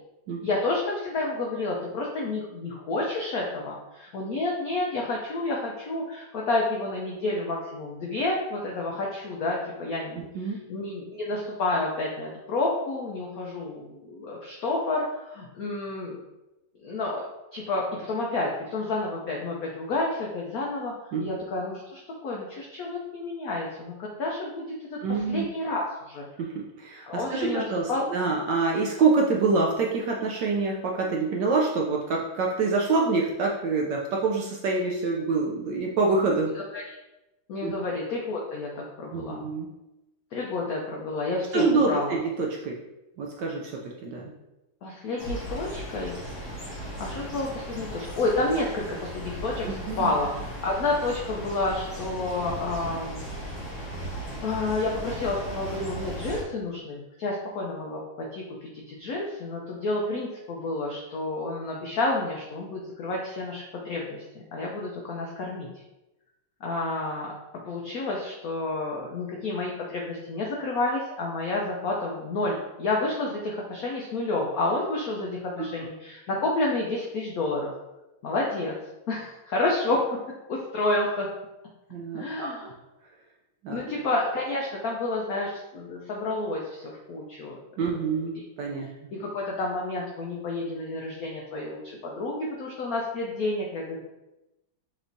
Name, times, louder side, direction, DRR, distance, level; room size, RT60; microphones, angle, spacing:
voice 1, 0.4-16.2 16.8-17.2 17.5-20.9 21.2-26.3 27.1-28.1 36.7-36.8 37.5-39.5 40.3-42.2 44.8-46.2 47.0-53.2 54.4-58.4 58.7-65.7 66.6-67.3 67.6-77.7 78.2-78.7 79.1-80.0 80.5-81.3 82.1-82.7 83.7-87.6 89.1-94.0, left 2 dB, 90° left, -2 dB, 0.7 m, -30 dB
voice 2, 10.1-10.6 21.1-21.4 25.0-25.4 26.4-26.5 26.8-36.5 37.6-37.7 39.1-39.7 41.5-42.8 43.2-43.7 44.0-44.3 49.6-50.1 75.6-75.7 81.9-82.7 83.6-83.8 87.8-88.9, right 4 dB, 75° right, -1 dB, 1.0 m, -26 dB
sound 1, 45.2-56.4, equal, 20° left, 0.9 m, -37 dB
5.8 x 3.2 x 2.6 m, 0.98 s
omnidirectional pair, 2.3 m